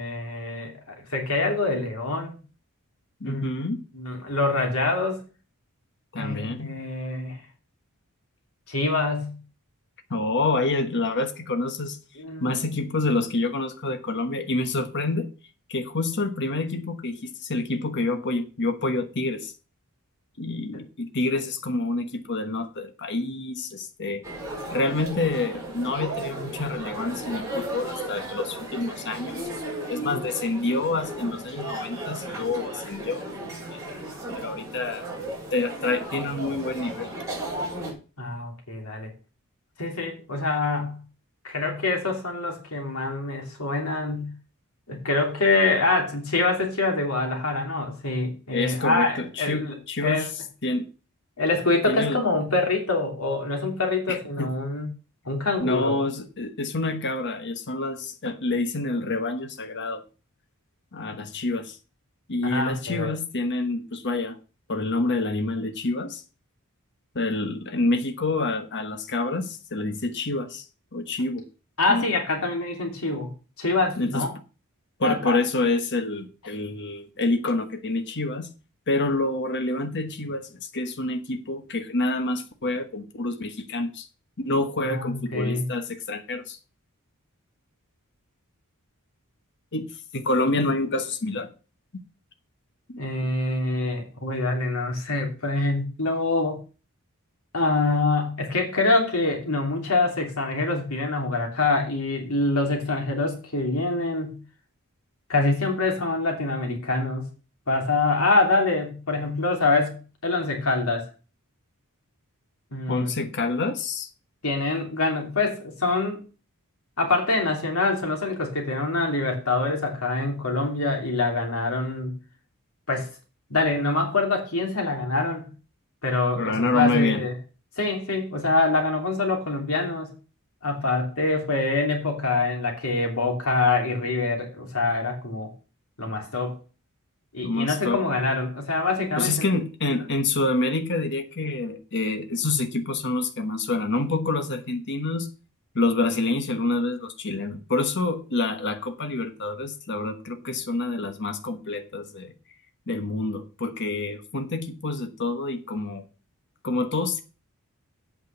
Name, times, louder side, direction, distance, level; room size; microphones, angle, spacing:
voice 1, 0.0-2.3 3.2-3.4 3.9-5.2 6.2-7.4 8.7-9.4 12.2-12.5 38.2-39.1 39.8-41.0 41.4-44.3 44.9-49.8 50.0-50.3 51.4-54.9 55.2-56.0 62.5-63.1 71.8-73.3 73.6-74.3 75.0-75.4 84.8-85.6 93.0-96.6 97.5-104.4 105.3-107.3 107.7-111.1 112.7-113.1 114.4-116.2 117.0-122.2 122.9-123.1 123.5-125.5 126.0-127.3 127.8-130.1 130.6-135.5 136.0-136.6 137.3-139.4, left 3 dB, 70° left, 3.1 m, -25 dB
voice 2, 3.2-3.8 6.1-6.8 10.1-12.0 12.4-15.3 15.7-19.5 20.4-24.3 24.7-29.5 29.9-33.3 33.7-33.8 34.3-35.0 35.5-37.1 48.5-50.3 50.6-50.9 51.9-52.2 54.1-54.5 55.6-60.0 60.9-61.8 62.3-64.4 64.7-66.2 67.1-70.7 70.9-71.5 71.9-72.0 74.0-74.2 75.0-78.5 78.9-84.1 84.4-86.6 89.7-89.9 90.1-91.5 92.9-93.0 112.9-114.1 126.3-127.2 137.4-138.0 139.2-145.3 145.7-152.3 152.9-156.0 156.6-157.2, left 2 dB, 55° left, 1.2 m, -27 dB
sound 1, 24.2-37.9, right 1 dB, 15° right, 4.8 m, -35 dB
8.5 x 6.1 x 6.7 m
head